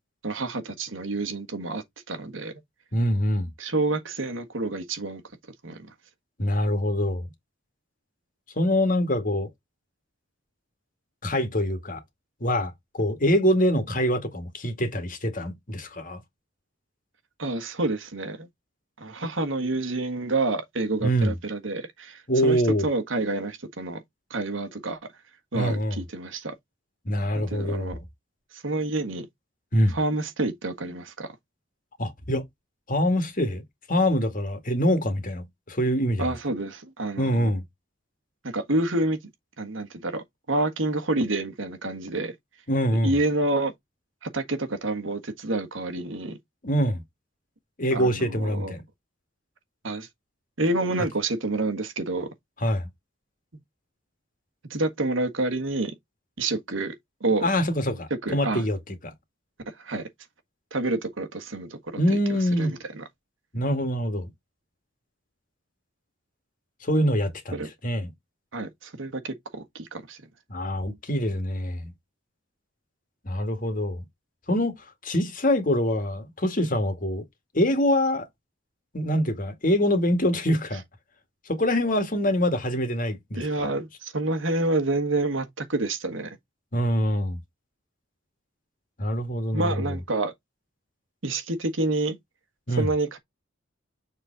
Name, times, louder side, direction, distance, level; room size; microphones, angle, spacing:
voice 1, 0.2-2.5 3.6-5.2 5.6-5.9 17.4-18.5 19.0-24.0 24.3-25.0 25.5-26.5 27.3-28.0 28.5-29.3 29.9-31.3 36.2-37.5 38.4-39.2 39.6-42.3 43.0-43.7 44.2-46.4 47.9-48.7 49.8-50.1 50.6-52.3 54.7-55.9 56.4-56.9 57.2-57.5 58.2-58.6 59.6-60.1 60.7-62.2 62.6-63.0 67.5-67.7 68.5-70.2 83.3-86.4 89.5-90.3 91.2-92.2 92.7-93.2, right 2 dB, 80° right, 1.5 m, -28 dB
voice 2, 2.9-3.5 6.4-7.3 8.6-9.5 11.2-12.0 12.4-16.2 21.0-21.3 22.3-22.9 25.5-26.0 27.1-27.9 29.7-30.0 32.0-32.4 32.9-33.6 33.9-36.3 37.2-37.6 42.7-43.1 46.6-47.0 47.8-48.8 52.6-52.9 57.4-58.8 59.0-59.1 62.0-62.7 63.5-64.3 66.8-68.1 70.5-71.9 73.3-74.0 74.5-74.7 75.0-77.2 77.5-78.3 78.9-80.8 81.5-83.7 86.7-87.4 89.0-90.0 92.7-92.9, equal, 45° left, 1.9 m, -24 dB
6.9 x 4.3 x 3.9 m
head